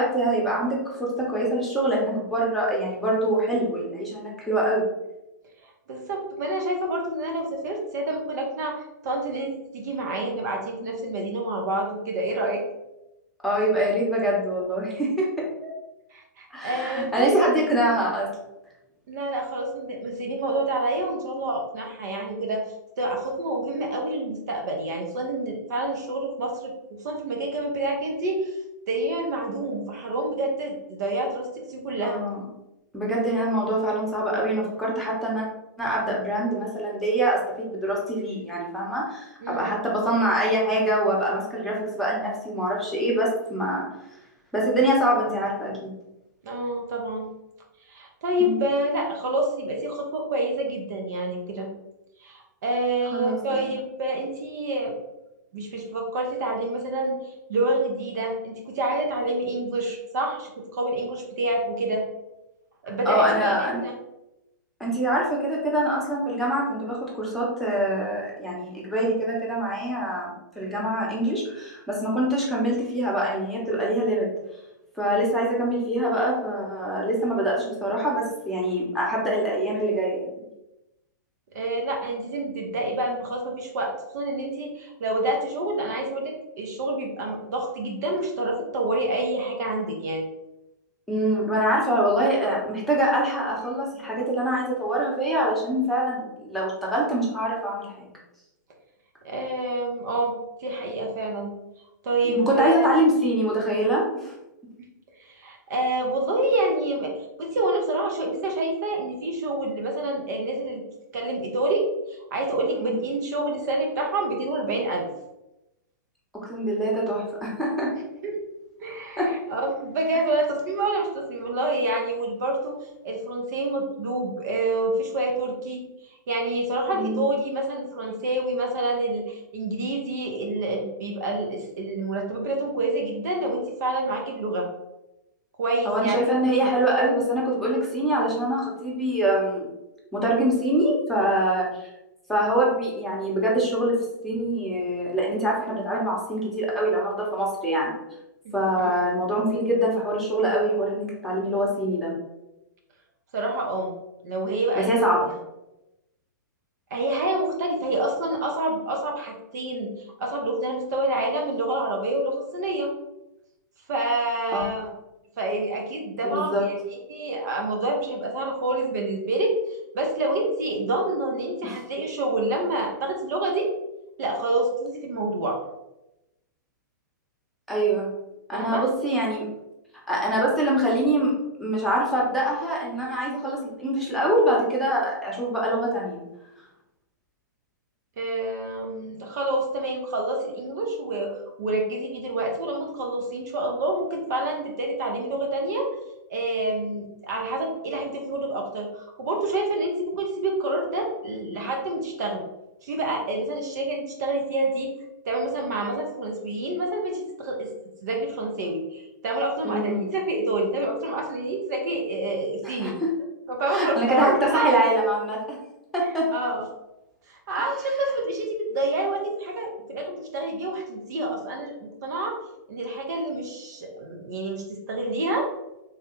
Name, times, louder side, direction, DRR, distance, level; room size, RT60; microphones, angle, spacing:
voice 1, 0.0-4.8 13.4-15.7 16.5-18.3 32.0-32.4 32.9-35.5 35.8-43.9 44.5-45.9 48.4-48.6 53.1-53.7 63.1-63.8 64.8-74.3 75.0-80.2 91.1-98.1 102.2-104.3 112.7-113.0 116.5-117.9 119.2-119.3 126.9-127.3 135.8-139.7 140.1-141.9 142.3-147.9 148.5-152.1 154.8-155.3 164.5-164.6 166.2-166.6 177.7-178.1 178.5-179.5 180.1-181.3 181.6-186.2 209.6-210.0 212.6-213.1 213.7-215.4 215.9-216.3, right 1 dB, ahead, -4 dB, 1.0 m, -24 dB
voice 2, 5.6-12.6 16.1-17.5 19.1-22.6 23.0-26.7 27.0-28.6 28.9-32.3 39.4-39.7 46.4-47.3 47.9-51.7 52.2-55.0 55.5-62.0 62.8-63.9 81.5-90.3 99.2-101.5 102.0-102.9 105.3-107.1 107.4-110.8 111.1-115.1 118.2-118.3 118.8-122.8 123.0-134.7 135.6-136.2 136.6-136.7 148.4-148.5 148.8-149.0 153.3-153.9 154.2-154.9 156.9-162.9 163.9-164.9 165.4-173.7 174.2-175.6 178.5-178.8 188.2-195.9 196.3-202.4 202.8-204.9 205.3-207.7 208.0-212.9 213.5-214.8 216.3-216.7 217.3-222.4 222.7-225.5, right 2 dB, 55° right, 1 dB, 0.7 m, -27 dB
3.4 x 2.3 x 3.0 m, 0.91 s
figure-of-eight pair, 115°, 11 cm